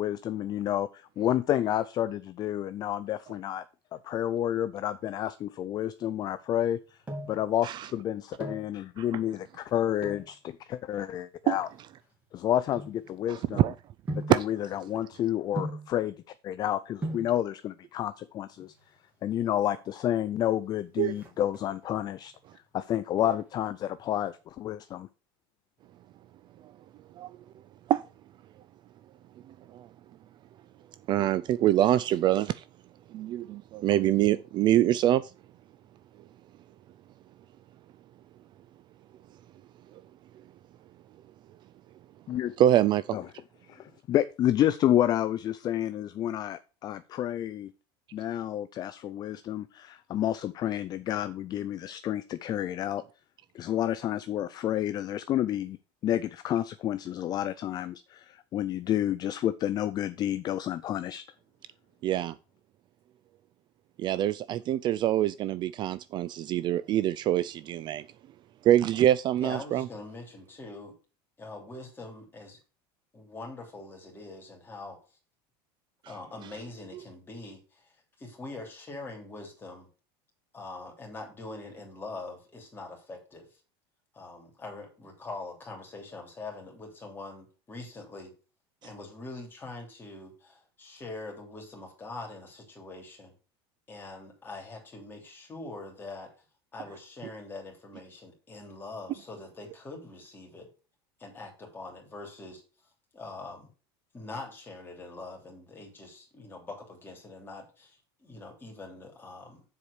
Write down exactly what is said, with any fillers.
wisdom. And, you know, one thing I've started to do, and no, I'm definitely not a prayer warrior, but I've been asking for wisdom when I pray. But I've also been saying and giving me the courage to carry it out. Because a lot of times we get the wisdom, but then we either don't want to or afraid to carry it out because we know there's going to be consequences. And, you know, like the saying, no good deed goes unpunished. I think a lot of times that applies with wisdom. Uh, I think we lost you, brother. Maybe mute, mute yourself. Go ahead, Michael. But the gist of what I was just saying is when I, I pray now to ask for wisdom, I'm also praying that God would give me the strength to carry it out. Because a lot of times we're afraid or there's going to be negative consequences a lot of times when you do, just with the no good deed goes unpunished. Yeah. Yeah, there's. I think there's always going to be consequences either either choice you do make. Greg, did you have something yeah, else, bro? I was going to mention too, uh, wisdom, as wonderful as it is, and how uh, amazing it can be. If we are sharing wisdom uh, and not doing it in love, it's not effective. Um, I re- recall a conversation I was having with someone recently, and was really trying to share the wisdom of God in a situation. And I had to make sure that I was sharing that information in love so that they could receive it and act upon it versus um, not sharing it in love. And they just, you know, buck up against it and not, you know, even um,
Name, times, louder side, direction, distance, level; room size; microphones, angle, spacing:
voice 1, 0.0-3.6 3.9-7.0 7.3-11.7 12.3-13.6 14.2-16.1 16.4-18.7 19.2-22.3 22.7-25.1 42.3-42.5 43.1-43.2 43.7-47.7 48.1-53.0 53.5-55.8 56.0-61.2, left 11 dB, 30° left, 0.4 m, -30 dB
sound 1, 6.6-7.5 8.2-8.7 10.0-10.3 11.1-13.5 14.1-14.5 15.6-16.0 16.7-16.8 17.0-17.4 18.5-19.0 19.3-19.4 19.6-19.8 20.2-20.6 20.9-21.9 22.3-22.8 23.1-24.3 24.6-24.7, right 1 dB, 10° right, 2.6 m, -38 dB
voice 2, 13.3-13.7 14.1-14.4 21.0-21.1 27.2-27.4 27.9-28.0 29.7-29.9 31.1-32.6 33.1-35.2 42.6-43.0 62.0-62.4 64.0-68.0 68.6-69.9, right 12 dB, 35° right, 0.3 m, -25 dB
voice 3, 69.4-70.9 71.4-72.6 73.1-75.0 76.1-77.9 78.2-79.9 80.5-83.5 84.1-88.3 88.8-93.3 93.9-96.3 96.7-100.7 101.2-102.6 103.1-103.7 104.1-109.6, left 2 dB, 15° left, 3.1 m, -43 dB
7.1 x 4.8 x 6.6 m
supercardioid pair, 140°, 13 cm